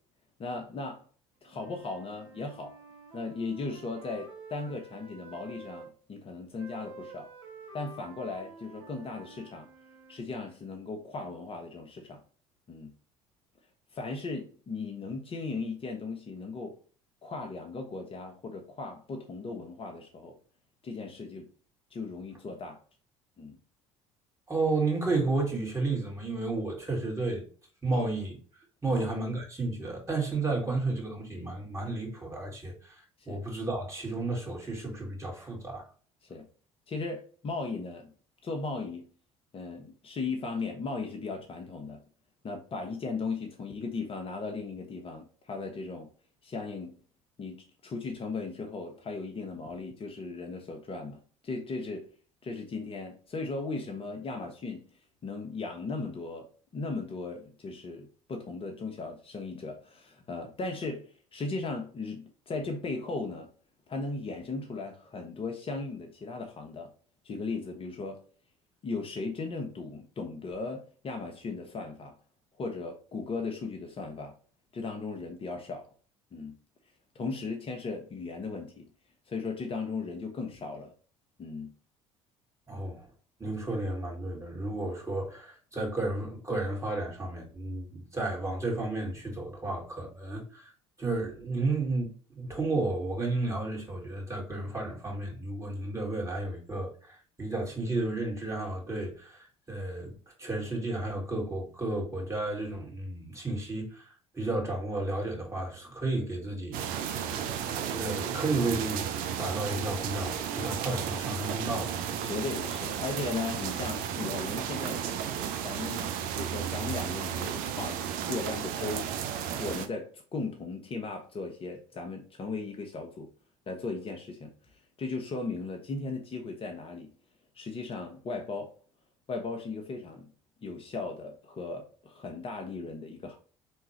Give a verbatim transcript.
那那好不好呢？也好。那也就是说，在单个产品的毛利上，你可能增加了不少。但反过来就是说，更大的市场实际上是能够跨文化的这种市场。嗯，凡是你能经营一件东西，能够跨两个国家或者跨不同的文化的时候，这件事就就容易做大。嗯。哦，您可以给我举一些例子吗？因为我确实对贸易贸易还蛮感兴趣的，但现在关税这个东西蛮蛮离谱的，而且我不知道其中的手续是不是比较复杂。是，其实贸易呢，做贸易，嗯，是一方面，贸易是比较传统的。那把一件东西从一个地方拿到另一个地方，它的这种相应，你除去成本之后，它有一定的毛利，就是人的手赚嘛。这这是这是今天，所以说为什么亚马逊能养那么多那么多就是不同的中小生意者，呃，但是实际上在这背后呢，它能衍生出来很多相应的其他的行当。举个例子，比如说，有谁真正懂懂得亚马逊的算法，或者谷歌的数据的算法？这当中人比较少，嗯，同时牵涉语言的问题，所以说这当中人就更少了，嗯。哦，您说的也蛮对的。如果说在个人个人发展上面，嗯，再往这方面去走的话，可能就是您嗯通过我跟您聊这些，我觉得在个人发展方面，如果您对未来有一个比较清晰的认知，还有对呃全世界还有各国各个国家这种嗯信息比较掌握了解的话，是可以给自己呃可以为自己打造一条比较比较快速上升通道。绝对，而且呢，你像我们现在咱们比如说咱们两个把若干个州，我们在共同 team up 做一些，咱们成为一个小组来做一件事情，这就说明了今天的机会在哪里。实际上，外包，外包是一个非常有效的和很大利润的一个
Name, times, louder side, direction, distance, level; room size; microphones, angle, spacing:
voice 1, 0.4-1.0 1.4-2.8 3.1-7.3 7.7-9.7 10.1-12.2 12.7-12.9 13.9-16.8 17.2-20.4 20.8-21.5 21.9-22.8 23.4-23.6 27.9-28.1 28.9-29.1 33.3-33.4 36.3-36.5 36.9-38.1 38.4-39.1 39.5-42.0 42.4-46.1 46.4-47.0 47.4-52.1 52.4-54.8 55.2-63.5 63.9-66.9 67.2-68.2 68.8-72.1 72.6-74.4 74.7-75.9 76.3-76.5 77.1-78.9 79.3-80.9 81.4-81.7 112.2-115.1 115.6-119.1 119.5-123.3 123.7-124.5 125.0-127.1 127.5-128.7 129.3-130.3 130.6-133.4, left 3 dB, 35° left, 0.9 m, -37 dB
Wind instrument woodwind instrument, 1.4-5.9 6.6-10.2, right 3 dB, 80° right, 1.1 m, -50 dB
voice 2, 24.5-27.4 27.8-28.4 28.8-35.9 82.7-83.1 83.4-90.7 91.0-100.1 100.4-106.8 107.9-109.1 109.4-112.1, right 2 dB, 15° right, 2.2 m, -32 dB
sound 1, 106.7-119.9, right 8 dB, 60° right, 0.7 m, -33 dB
4.4 x 3.6 x 3.2 m
hypercardioid pair, 60°, 17 cm